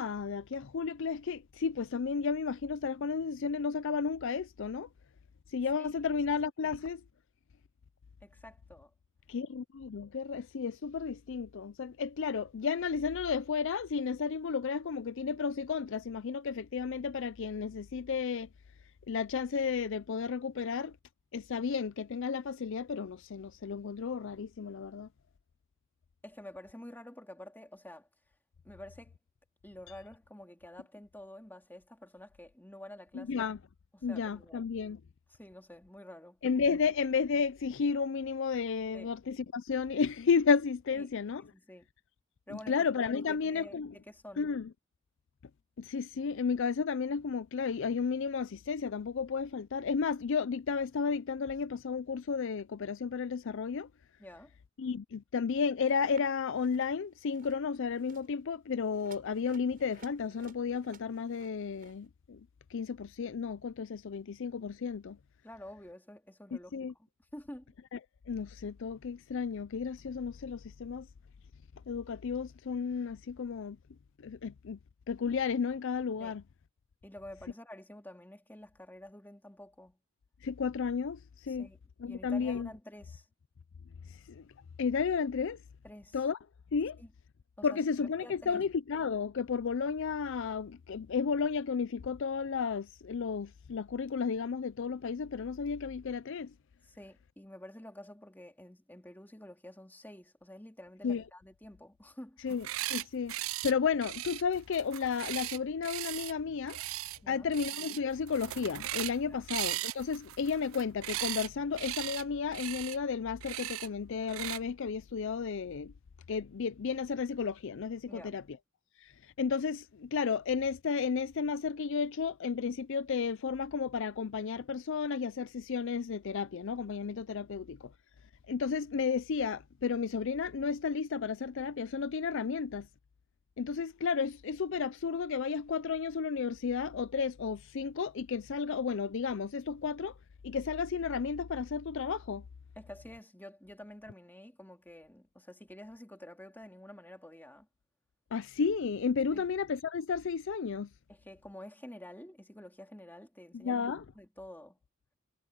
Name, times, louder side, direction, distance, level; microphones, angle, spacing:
voice 1, 0.0-4.9 5.5-7.0 9.3-18.5 19.1-20.9 21.3-25.1 33.1-33.6 34.0-35.0 36.4-41.4 42.5-43.9 44.4-44.7 45.8-53.9 54.8-62.4 62.7-65.2 66.5-66.9 68.3-71.1 71.9-73.8 74.2-74.8 75.1-76.4 80.4-81.7 82.0-82.7 84.1-84.4 84.8-85.6 86.1-86.4 86.7-87.0 87.6-96.5 101.0-101.2 102.4-103.3 103.6-106.8 107.3-115.9 116.3-118.4 119.0-119.1 119.4-127.9 128.5-132.9 133.6-140.1 140.4-142.4 148.3-150.9 153.5-154.0, left 5 dB, 65° left, 0.5 m, -33 dB
voice 2, 8.2-8.9 26.2-28.1 28.6-29.2 29.6-33.3 33.9-34.6 35.3-36.4 38.9-39.1 40.9-41.1 41.5-41.9 42.5-42.9 43.2-44.5 54.2-54.5 65.4-67.7 76.2-76.3 77.0-80.0 81.5-81.8 82.1-83.3 85.8-86.2 87.0-87.1 87.6-88.6 96.8-102.5 107.2-107.5 109.3-109.4 118.1-118.4 142.8-147.7 149.3-149.5 151.1-153.9 154.1-154.8, left 1 dB, 10° left, 2.4 m, -49 dB
sound 1, 55.8-56.3 56.5-56.9 57.2-57.6 57.9-58.3 58.8-62.0, right 4 dB, 45° right, 5.8 m, -57 dB
sound 2, 102.5-103.0 103.3-103.7 104.0-106.3 106.7-107.2 107.5-108.0 108.3-109.2 109.5-111.5 111.8-112.2 112.5-113.0 113.4-113.9 114.3-114.6, right 16 dB, 70° right, 0.4 m, -37 dB
head